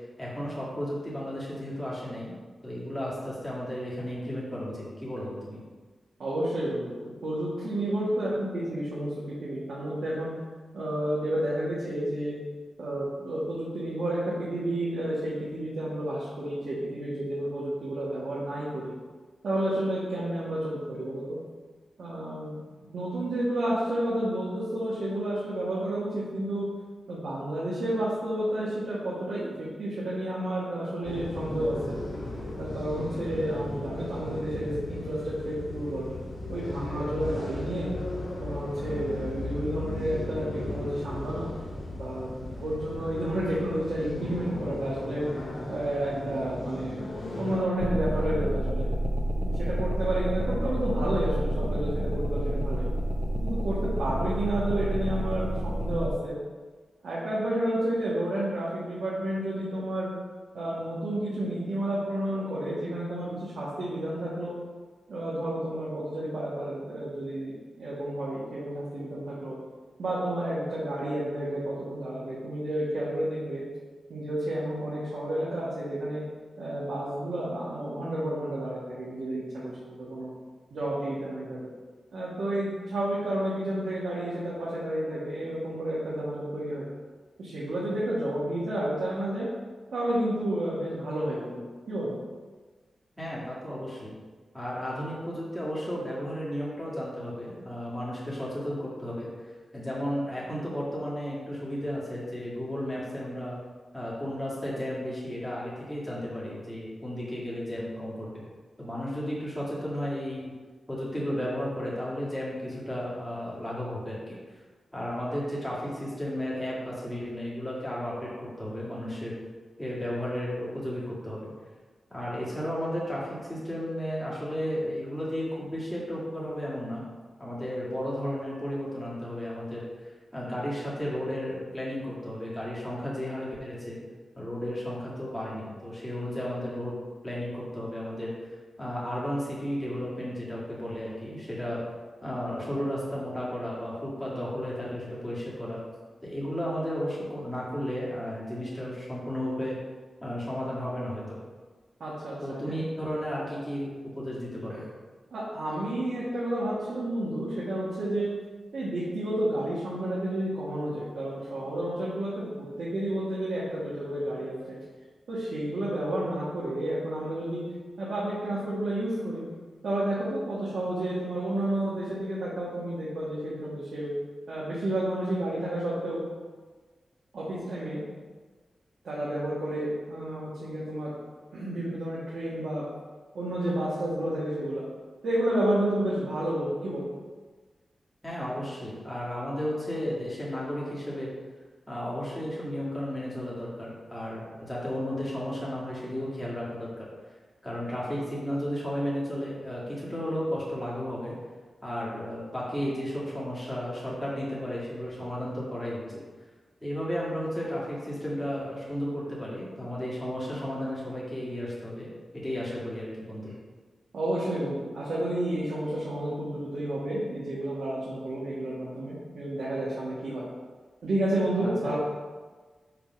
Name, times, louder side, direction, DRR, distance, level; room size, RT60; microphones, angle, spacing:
voice 1, 0.2-2.3 2.6-5.6 93.2-94.1 94.5-99.3 99.7-103.6 103.9-108.5 108.8-110.5 110.9-114.4 114.9-119.3 119.8-121.5 122.1-127.0 127.4-134.0 134.3-137.0 137.2-141.8 142.2-145.8 146.2-149.8 150.2-151.4 152.4-154.9 188.2-191.3 191.9-197.1 197.6-201.3 201.8-206.2 206.8-212.1 212.3-213.5 221.6-221.7, equal, 5° left, -7 dB, 1.9 m, -33 dB
voice 2, 6.2-10.3 10.7-12.4 12.8-18.9 19.4-21.4 22.0-22.6 22.9-26.7 27.1-32.0 32.6-36.0 36.5-37.9 38.4-41.5 41.9-45.2 45.7-47.0 47.4-48.9 49.4-52.9 53.4-56.3 57.0-60.1 60.5-64.5 65.1-69.6 70.0-73.6 74.1-76.2 76.6-80.3 80.7-81.7 82.1-86.9 87.4-89.5 89.9-92.2 152.0-152.6 155.3-158.3 158.7-164.8 165.3-167.6 168.0-169.4 169.8-174.1 174.5-176.2 177.3-178.0 179.0-181.1 181.5-182.8 183.3-184.8 185.2-187.1 214.1-220.4 221.0-221.9, right 1 dB, 85° right, -8 dB, 1.5 m, -31 dB
sound 1, 31.0-47.6, left 1 dB, 85° left, 2.0 m, -36 dB
sound 2, 47.8-56.1, equal, 20° right, 0.8 m, -29 dB
5.7 x 3.6 x 5.9 m, 1.4 s
wide cardioid pair, 160°, 0 cm